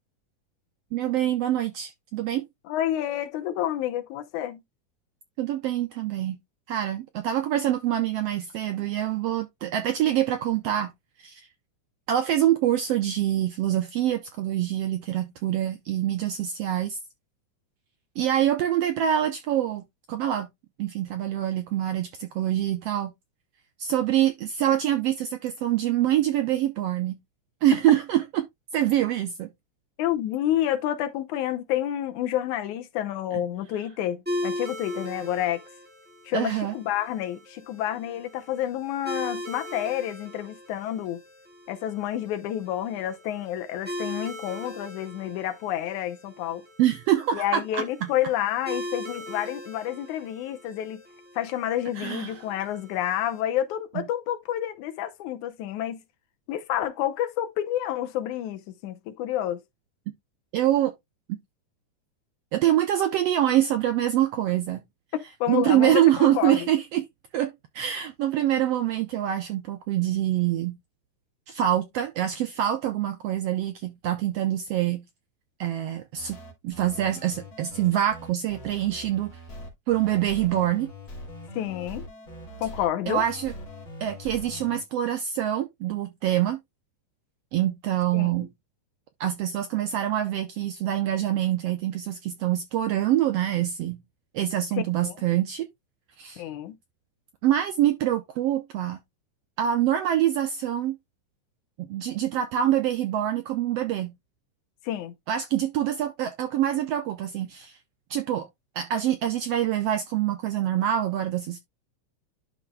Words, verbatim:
Meu bem, boa noite. Tudo bem? Oiê, tudo bom, amiga? Com você? Tudo bem também. Cara, eu tava conversando com uma amiga mais cedo e eu vou até te liguei pra contar. Ela fez um curso de filosofia, psicologia, literatura e mídias sociais. E aí eu perguntei pra ela, tipo, como ela, enfim, trabalhou ali com uma área de psicologia e tal, sobre se ela tinha visto essa questão de mãe de bebê reborn. Você viu isso? Eu vi, eu tô até acompanhando. Tem um, um jornalista no, no Twitter, antigo Twitter, né? Agora é X. Chama Chico Aham. Barney. Chico Barney, ele tá fazendo umas matérias, entrevistando essas mães de bebê reborn. Elas têm, elas têm um encontro, às vezes, no Ibirapuera, em São Paulo. E aí ele foi lá e fez várias, várias entrevistas. Ele faz chamadas de vídeo com elas, grava. E eu tô, eu tô um pouco por dentro desse assunto, assim. Mas me fala, qual que é a sua opinião sobre isso, assim? Fiquei curiosa. Eu, eu tenho muitas opiniões sobre a mesma coisa. No Vamos lá, vamos ver primeiro se eu concordo. momento, no primeiro momento eu acho um pouco de falta. Eu acho que falta alguma coisa ali que tá tentando ser é, su- fazer essa- esse vácuo ser preenchido por um bebê reborn. Sim, Eu concordo. acho é, que existe uma exploração do tema, Sim, então as pessoas começaram a ver que isso dá engajamento, e aí tem pessoas que estão explorando, né, esse, esse assunto sim, bastante. sim. Mas me preocupa a normalização de, de tratar um bebê reborn como um bebê. Sim, Eu acho que de tudo esse é, o é- é o que mais me preocupa, assim. Tipo, a, a gen- a gente vai levar isso como uma coisa normal agora da, soci-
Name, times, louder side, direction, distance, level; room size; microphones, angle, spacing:
voice 1, 0.9-2.5 5.4-6.4 6.7-10.9 11.2-11.5 12.1-17.0 18.2-20.5 20.8-23.1 23.8-27.2 27.6-28.5 28.7-29.5 33.3-33.4 36.3-36.7 46.8-47.8 52.0-52.4 60.5-60.9 62.5-64.8 65.5-67.1 67.3-70.8 71.5-75.0 75.6-76.4 76.6-79.4 79.9-80.9 83.1-83.5 84.0-86.6 87.5-88.5 89.2-94.0 94.3-95.7 96.2-96.4 97.4-99.0 99.6-101.0 101.8-104.1 105.3-107.7 108.1-108.5 108.7-111.6, right 12 dB, 75° right, 1.5 m, -25 dB
voice 2, 2.7-4.6 30.0-35.6 36.3-41.2 41.7-46.6 47.3-51.0 51.4-56.0 56.5-59.6 65.1-66.7 81.5-82.1 82.6-83.2 88.1-88.3 94.8-95.2 96.4-96.8 104.8-105.1, left 12 dB, 75° left, 2.2 m, -29 dB
sound 1, 34.3-53.4, left 1 dB, 5° right, 0.7 m, -39 dB
sound 2, 76.1-84.8, left 1 dB, 40° left, 3.2 m, -42 dB
11.5 x 5.0 x 2.3 m
omnidirectional pair, 3.6 m